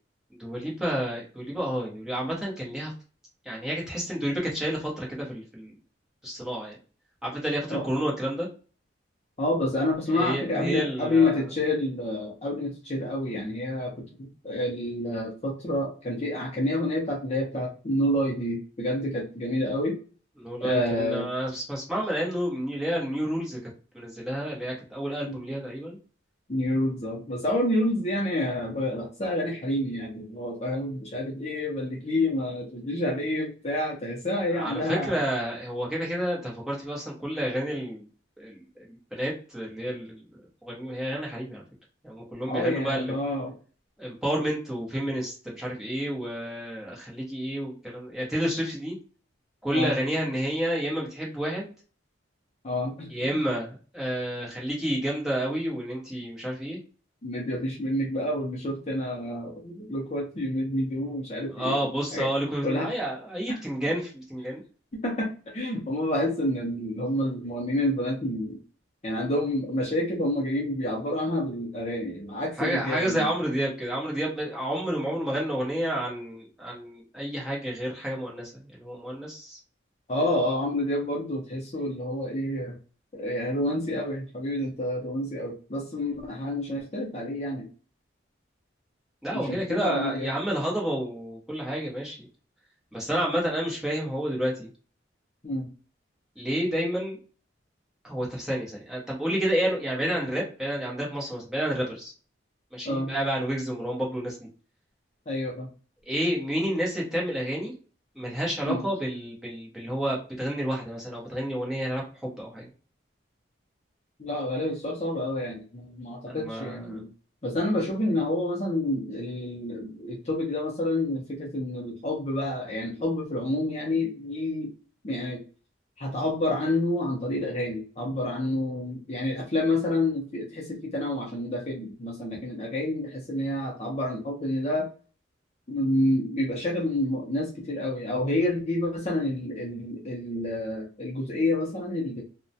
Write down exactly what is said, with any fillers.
دواليبا دواليبا اه يعني دواليبا عامة كان ليها، يعني هي كانت تحس ان دواليبا كانت شايلة فترة كده في ال- في ال- في الصناعة يعني. عارف انت اللي هي فترة اه الكورونا والكلام ده. اه بس انا بسمعها هي هي قبل ال قبل ما تتشهر، آه، قبل ما تتشهر قوي يعني. هي كنت الفترة كان في كان ليها أغنية بتاعت اللي هي بتاعت نو لاي دي، بجد كانت جميلة قوي. نو لاي كان آه انا بس بسمع من ايام نو من اللي هي النيو رولز اللي كانت منزلاها، اللي هي كانت اول ألبوم ليها تقريبا. نيوز، اه بس أول نيوز دي يعني آه، بحسها أغاني حليمي يعني، اللي هو فاهم مش عارف إيه بلغيه ما ترديش عليه بتاع، تحسها إيه على فكرة عندها. هو كده كده انت فكرت فيه اصلا، كل اغاني ال- ال- البنات اللي هي المغنيين هي اغاني حريمي على فكرة، يعني هم كلهم اه بيغنوا بقى يعني اه الامباورمنت وفيمينست مش عارف ايه وخليكي ايه والكلام ده. يعني تيلر سويفت دي كل اه اغانيها ان هي يا اما بتحب واحد، اه يا اما آه خليكي جامدة قوي وان انتي مش عارف ايه. ما تجيبليش منك بقى، واللي شفت أنا look what you made me do ومش عارف اه إيه بص اه لكم ولا. اي اي بتنجان في بتنجان. هم بحس ان ال- هم المغنيين البنات ال- يعني عندهم مشاكل هم جايين بيعبروا عنها بالاغاني، عكس حاجة حاجة زي الرجاله. عمرو دياب كده. عمرو دياب عمر ما عمره ما غنى أغنية عن عن أي حاجة غير حاجة مؤنثة، يعني هو مؤنث. اه اه عمرو دياب برضه تحسه اللي هو ايه، يعني رومانسي قوي حبيبي، ده انت رومانسي قوي، بس م- احنا مش هنختلف عليه يعني. لا هو مش كده هنختلف عليه كده يا بجد. عم، الهضبة وكل حاجة ماشي. بس أنا عامة أنا مش فاهم هو دلوقتي مم. ليه دايما. هو طب ثانية ثانية طب قول لي كده إيه يعني، بعيد عن الراب، بعيد عن عندنا في مصر مثلا، بعيد عن الرابرز ماشي اه بقى بقى عن ويجز ومروان بابلو والناس دي. ايوه فاهم. إيه مين الناس اللي بتعمل أغاني ملهاش مم. علاقة بال... بال... باللي هو بتغني لوحدها مثلا، أو بتغني أغنية لها علاقة بحب أو حاجة. لا غالبا السؤال صعب قوي يعني، ما ما أنا اعتقدش ما يعني. بس انا بشوف ان هو مثلا ال- التوبيك ده مثلا فكره ان الحب بقى، يعني الحب في العموم يعني دي يعني هتعبر عنه عن طريق الاغاني، تعبر عنه يعني الافلام مثلا في- تحس ان في تنوع عشان ده فيلم مثلا، لكن الاغاني تحس ان هي هتعبر عن الحب ان ده م- بيبقى شاغل م- ناس كتير قوي، او هي دي مثلا ال- ال- ال- الجزئيه مثلا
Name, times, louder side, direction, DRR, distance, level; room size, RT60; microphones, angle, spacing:
voice 1, 0.4-2.9 3.4-5.7 6.2-6.8 7.2-8.5 10.1-11.4 20.4-23.6 23.9-26.0 34.5-38.1 38.4-41.6 42.0-43.1 44.0-49.0 49.6-51.7 53.1-56.8 61.5-64.6 72.6-79.6 89.2-92.2 92.9-94.7 96.4-97.2 98.0-102.1 102.7-104.5 106.1-107.7 108.1-112.7 116.3-117.0, equal, 5° right, -4 dB, 0.8 m, -30 dB
voice 2, 9.4-20.0 20.6-21.3 25.3-25.4 26.5-35.2 42.5-43.5 49.7-50.0 52.6-53.3 57.2-62.3 62.6-62.9 63.5-63.6 64.9-68.6 69.0-73.3 80.1-82.8 83.1-87.7 89.3-90.3 95.4-95.7 102.8-103.1 105.3-105.7 108.6-108.9 114.2-117.1 117.4-124.7 125.0-125.4 126.0-134.9 135.7-142.2, left 1 dB, 35° left, -1 dB, 0.5 m, -28 dB
2.3 x 2.1 x 2.6 m, 0.37 s
head